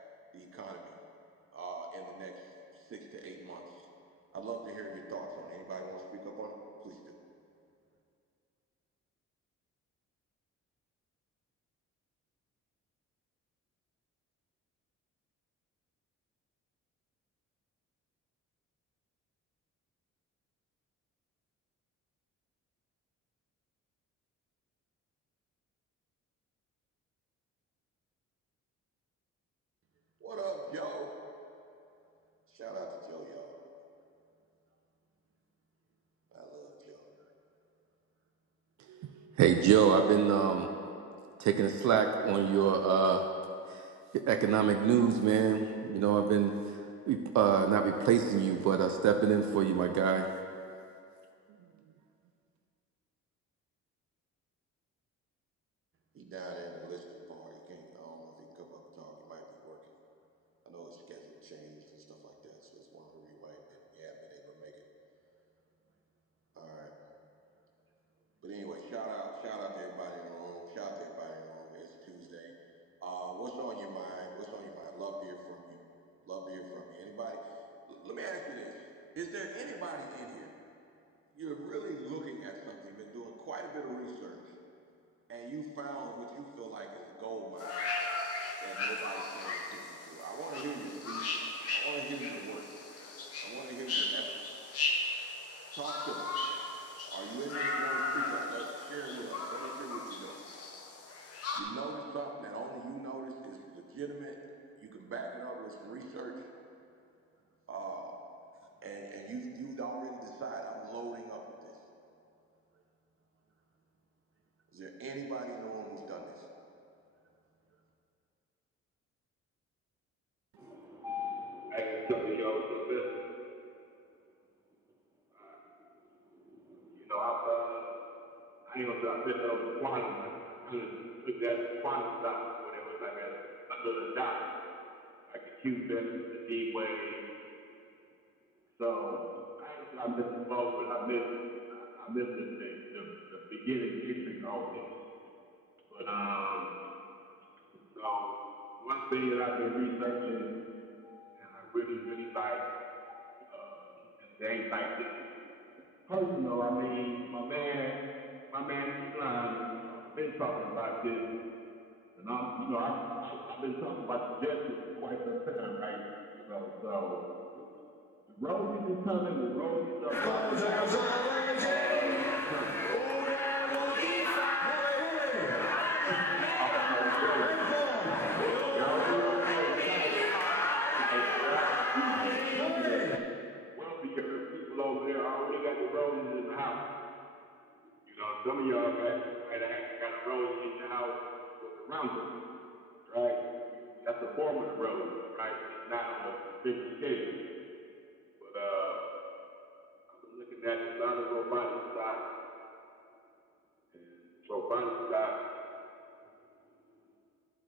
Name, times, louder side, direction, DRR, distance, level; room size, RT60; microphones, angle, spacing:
voice 1, 0.3-0.9 1.5-3.9 4.3-7.1 30.2-31.2 32.5-33.5 36.3-37.0 56.1-59.8 60.7-64.7 66.5-66.9 68.4-72.5 73.0-75.8 76.3-77.6 77.9-78.9 79.2-80.5 81.3-84.6 85.3-87.8 88.6-92.7 93.4-94.6 95.7-96.3 97.1-100.4 101.6-104.4 104.8-106.5 107.7-108.1 108.8-111.8 114.7-116.5, right 3 dB, 45° right, 2 dB, 0.9 m, -43 dB
voice 2, 39.4-40.7 41.4-43.3 43.7-43.8 44.1-46.5 47.1-50.3, right 8 dB, 70° right, 6 dB, 0.5 m, -26 dB
sound 1, 87.6-101.6, left 3 dB, 50° left, 1.1 m, -37 dB
voice 3, 120.6-123.4 125.3-125.6 126.3-128.0 128.7-130.9 131.2-132.4 132.6-133.4 133.7-134.5 135.3-137.3 138.8-139.2 139.6-141.2 141.7-144.8 145.9-146.7 148.0-150.5 151.0-152.6 153.1-153.9 154.2-155.1 156.1-158.0 158.5-161.2 162.2-166.0 166.3-167.2 167.5-167.6 168.3-172.2 172.4-172.8 173.6-174.2 175.6-177.6 177.9-178.2 178.7-180.3 181.0-181.6 181.9-183.0 183.8-186.8 188.1-189.1 189.4-191.1 191.6-192.3 193.1-193.4 193.7-196.3 196.6-197.3 198.4-199.0 200.1-202.2 203.9-205.3, right 1 dB, 10° right, -2 dB, 1.5 m, -35 dB
sound 2, 170.1-183.2, left 1 dB, 10° left, 0.6 m, -31 dB
11.0 x 7.7 x 3.3 m, 2.5 s
cardioid pair, 90°, 30 cm